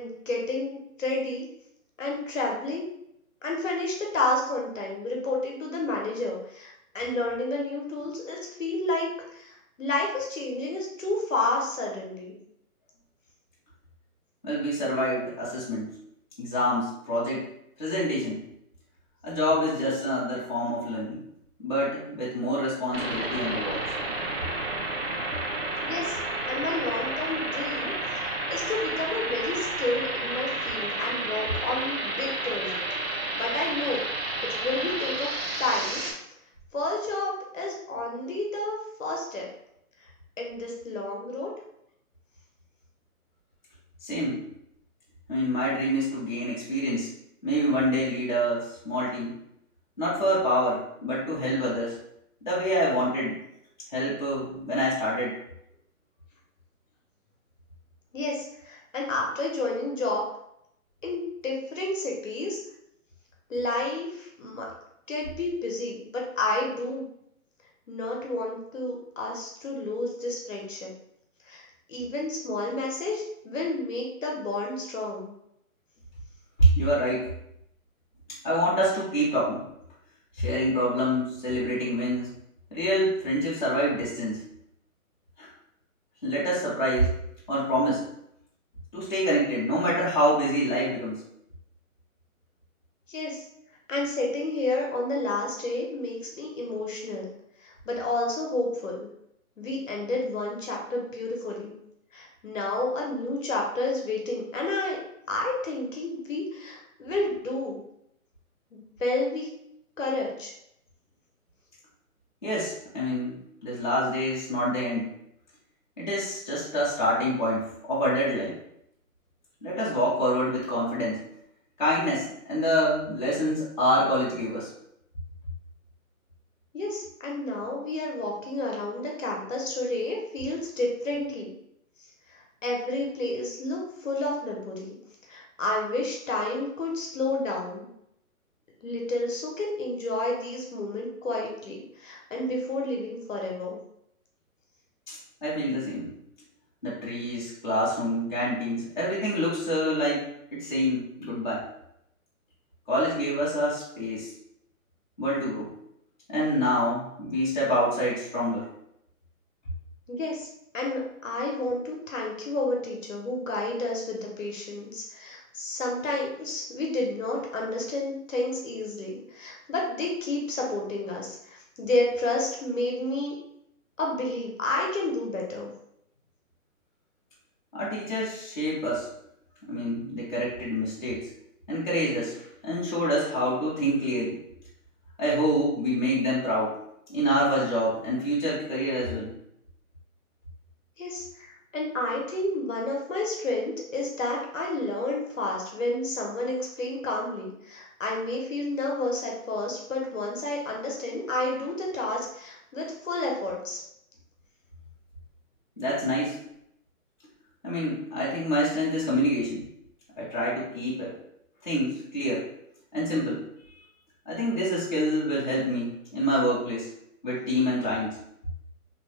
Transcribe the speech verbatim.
getting ready and traveling and finish the task on time, reporting to the manager and learning the new tools is feel like life is changing is too fast suddenly. Well, we survived assessments, exams, project, presentation. A job is just another form of learning, but with more responsibility and rewards. Yes, and my long term dream is to become a very skilled in my field and work on big project. But I know it will be take a time. First job is only the first step in this long road. Same. I mean, my dream is to gain experience. Maybe one day lead a small team. Not for power, but to help others. The way I wanted help uh, when I started. Yes, and after joining job in different cities, life might get be busy, but I do not want to us to lose this friendship. Even small message will make the bond strong. You are right. I want us to keep talking, sharing problems, celebrating wins. Real friendships survive distance. Let us surprise or promise to stay connected no matter how busy life becomes. Yes, and sitting here on the last day makes me emotional but also hopeful. We ended one chapter beautifully. Now a new chapter is waiting and I I thinking we will do well we courage. Yes, I mean, this last day is not the end. It is just a starting point of a deadline. Let us walk forward with confidence, kindness, and the lessons our college gave us. Yes, and now we are walking around the campus today feels differently. Every place look full of memory. I wish time could slow down little so can enjoy these moments quietly and before living forever. I feel the same. The trees, classroom, canteens, everything looks uh, like it's saying goodbye. College gave us a space, world to grow. And now we step outside stronger. Yes, and I want to thank you, our teacher, who guide us with the patience. Sometimes we did not understand things easily, but they keep supporting us. Their trust made me a believe I can do better. Our teachers shape us. I mean, they corrected mistakes, encouraged us, and showed us how to think clearly. I hope we make them proud in our first job and future career as well. Yes, and I think one of my strengths is that I learn fast when someone explains calmly. I may feel nervous at first, but once I understand, I do the task with full efforts. That's nice. I mean, I think my strength is communication. I try to keep uh, things clear and simple. I think this skill will help me in my workplace with team and clients.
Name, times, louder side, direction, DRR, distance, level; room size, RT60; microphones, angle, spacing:
voice 1, 0.0-1.5 2.0-2.9 3.4-12.4 25.8-26.2 26.4-27.9 28.2-32.8 33.1-34.0 34.4-35.3 35.6-36.0 36.7-39.5 40.4-41.5 58.1-60.2 61.0-62.6 63.5-64.7 65.1-67.1 67.9-70.9 71.4-75.3 93.1-93.4 93.9-97.3 97.6-99.1 99.6-101.7 102.1-105.0 105.3-107.8 108.7-109.5 110.0-110.5 126.7-131.5 132.3-134.9 135.3-137.9 138.8-143.8 160.1-160.5 160.7-173.3 174.0-175.7 191.0-203.8, left 2 dB, 60° left, -1 dB, 0.9 m, -30 dB
voice 2, 14.4-16.0 16.4-17.4 17.8-18.4 19.2-21.2 21.6-23.8 44.0-44.4 45.3-47.1 47.4-49.3 50.0-51.9 52.4-53.4 53.9-55.4 76.6-77.3 78.4-79.7 80.3-82.3 82.7-84.4 85.4-85.5 86.2-87.1 87.5-88.1 88.9-91.2 112.4-115.1 116.0-118.6 119.6-121.2 121.8-124.7 145.1-146.1 146.8-151.6 152.9-154.3 155.2-155.7 156.3-158.7 177.7-179.1 179.7-181.3 181.7-184.4 185.2-186.8 187.1-189.4 205.8-206.4 207.6-209.7 210.2-211.2 211.6-212.5 212.9-213.4 214.3-216.9 217.2-218.2, equal, 35° left, -8 dB, 0.7 m, -27 dB
sound 1, 22.9-36.1, right 2 dB, 45° right, 0.5 m, -31 dB
2.9 x 2.1 x 3.2 m, 0.75 s
hypercardioid pair, 175°, 43 cm